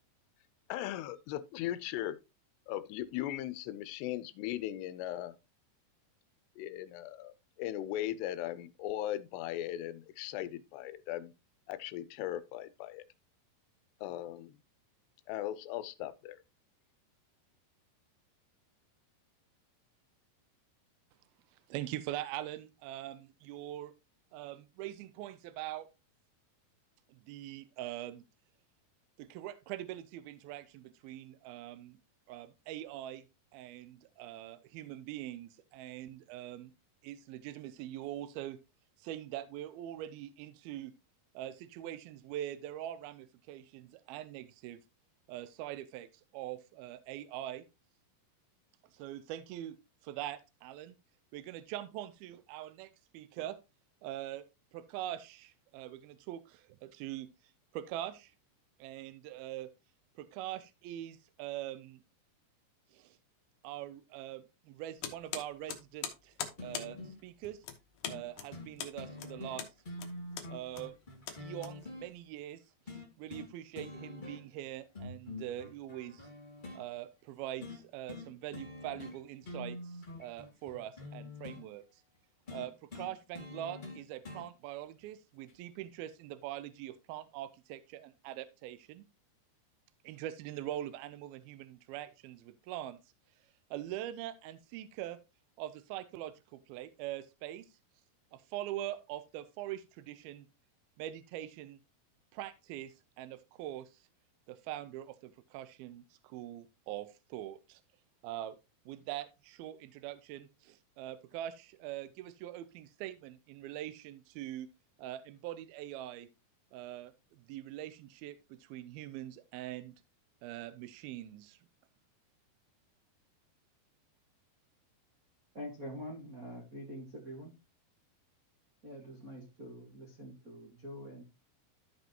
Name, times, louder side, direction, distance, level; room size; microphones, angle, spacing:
voice 1, 0.7-2.2 2.7-5.4 6.6-11.3 11.7-13.0 14.0-14.6 15.3-16.4, left 13 dB, 85° left, 2.8 m, -38 dB
voice 2, 21.7-23.9 24.3-25.9 27.1-28.2 29.2-32.0 32.3-33.3 33.5-36.7 37.0-38.6 39.0-40.9 41.4-44.8 45.3-47.6 48.9-49.8 50.0-51.0 51.3-53.6 54.0-54.5 54.7-57.3 57.7-58.3 58.8-59.7 60.2-62.0 62.9-63.2 63.6-66.3 66.6-67.6 68.0-69.7 70.5-70.9 71.4-72.6 72.9-76.3 76.7-81.8 82.5-89.1 90.0-93.0 93.7-95.2 95.6-97.7 98.3-100.5 101.0-101.8 102.3-104.0 104.5-107.8 108.2-108.6 108.9-114.7 115.0-116.3 116.7-120.0 120.4-121.6, right 13 dB, 80° right, 2.3 m, -43 dB
sound 1, 65.0-72.2, left 9 dB, 65° left, 2.4 m, -43 dB
sound 2, 66.6-67.2 68.1-68.2 68.5-68.7 69.0-72.1 72.9-73.5 73.7-74.6 74.9-76.8 77.6-77.8 78.1-78.3 78.5-79.2 79.4-81.6 82.5-84.5 85.5-85.6, left 2 dB, 45° left, 0.6 m, -45 dB
voice 3, 125.5-127.5 128.8-131.2, equal, 60° right, 0.8 m, -45 dB
13.0 x 5.5 x 2.9 m
omnidirectional pair, 4.8 m